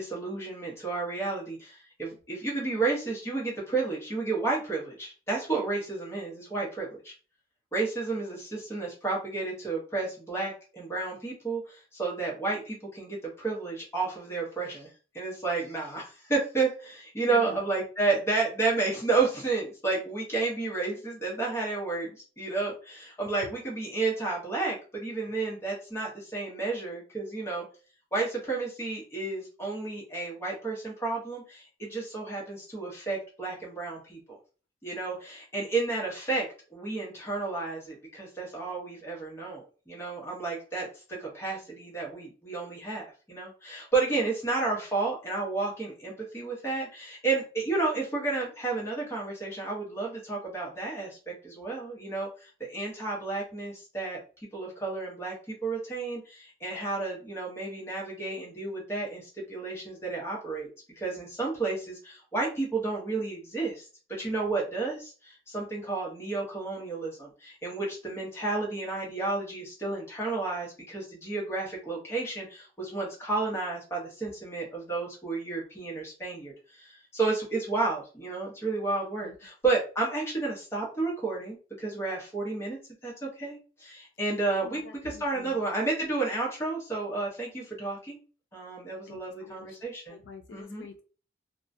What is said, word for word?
disillusionment to our reality. If if you could be racist, you would get the privilege. You would get white privilege. That's what racism is. It's white privilege. Racism is a system that's propagated to oppress black and brown people so that white people can get the privilege off of their oppression. And it's like, nah. you know, I'm like that that that makes no sense. Like we can't be racist. That's not how that works. You know? I'm like, we could be anti-black, but even then that's not the same measure because, you know, white supremacy is only a white person problem. It just so happens to affect black and brown people. You know, and in that effect, we internalize it because that's all we've ever known. You know, I'm like, that's the capacity that we we only have, you know. But again, it's not our fault, and I walk in empathy with that. And you know, if we're gonna have another conversation, I would love to talk about that aspect as well. You know, the anti-blackness that people of color and black people retain, and how to, you know, maybe navigate and deal with that in stipulations that it operates. Because in some places, white people don't really exist. But you know what does? Something called neocolonialism, in which the mentality and ideology is still internalized because the geographic location was once colonized by the sentiment of those who were European or Spaniard. So it's it's wild, you know, it's really wild work. But I'm actually gonna stop the recording because we're at forty minutes, if that's okay. And uh we we could start another Definitely. one. I meant to do an outro, so uh thank you for talking. Um that was a lovely Thank you so much. conversation. Likewise, it was hmm great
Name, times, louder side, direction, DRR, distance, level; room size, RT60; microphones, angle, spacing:
voice 1, 0.0-7.1 7.7-27.6 28.1-34.4 34.8-40.9 41.2-54.2 54.5-60.7 61.0-88.2 88.5-90.2 90.5-90.9, right 3 dB, 15° left, -3 dB, 0.8 m, -31 dB
voice 2, 17.2-17.6 79.2-79.4 84.6-85.6 89.1-89.8 90.1-91.0, left 5 dB, 85° left, 4 dB, 0.3 m, -47 dB
2.3 x 2.1 x 2.5 m, 0.37 s
head